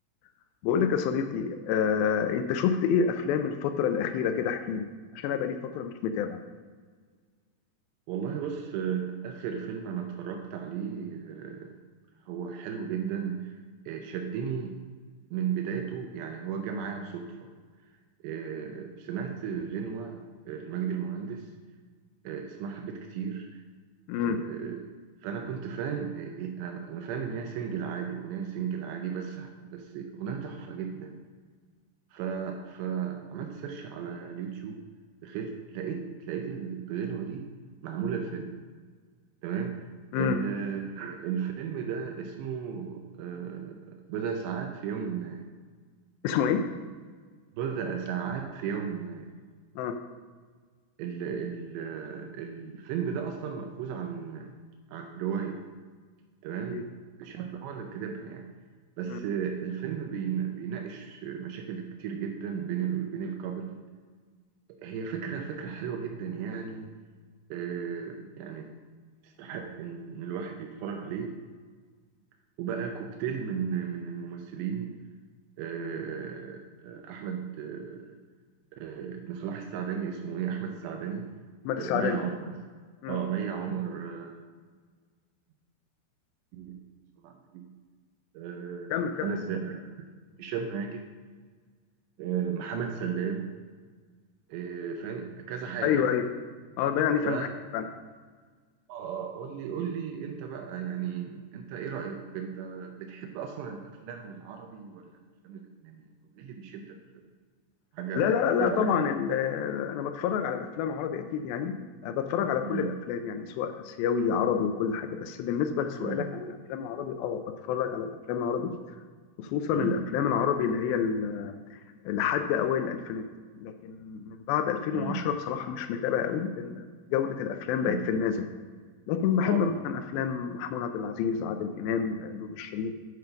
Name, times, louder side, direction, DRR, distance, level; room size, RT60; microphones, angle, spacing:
voice 1, 0.6-4.9 5.1-6.4 24.1-24.4 40.1-40.4 46.2-46.6 49.8-50.0 56.7-56.8 59.1-59.2 81.7-82.2 83.0-83.2 88.9-89.3 95.8-96.2 96.8-97.5 97.7-97.8 108.1-111.8 112.0-117.4 117.7-118.7 119.4-121.8 122.1-123.2 123.6-126.8 127.1-128.3 129.1-132.9, left 7 dB, 90° left, 6 dB, 2.1 m, -28 dB
voice 2, 8.1-11.7 12.3-13.6 13.9-14.8 15.3-17.5 18.2-21.5 22.2-23.6 24.2-24.8 25.2-31.2 32.1-34.8 35.2-37.5 37.8-38.5 39.4-39.9 40.1-45.4 47.5-49.3 51.0-54.6 54.9-55.6 56.4-56.8 57.2-58.5 59.0-63.8 64.7-66.9 67.5-68.7 69.2-71.4 72.6-74.9 75.6-78.2 78.8-81.3 81.8-82.6 83.1-84.4 86.5-86.8 87.2-87.7 88.3-90.1 90.4-91.0 92.2-93.5 94.5-96.1 97.2-97.5 98.9-105.2 105.4-106.0 106.4-107.0 107.9-108.9 112.6-112.9 116.0-116.3 119.7-120.0 124.9-125.2 127.8-128.0 129.4-129.7, right 7 dB, 85° right, 3 dB, 2.8 m, -35 dB
9.7 x 5.2 x 5.8 m, 1.5 s
omnidirectional pair, 4.9 m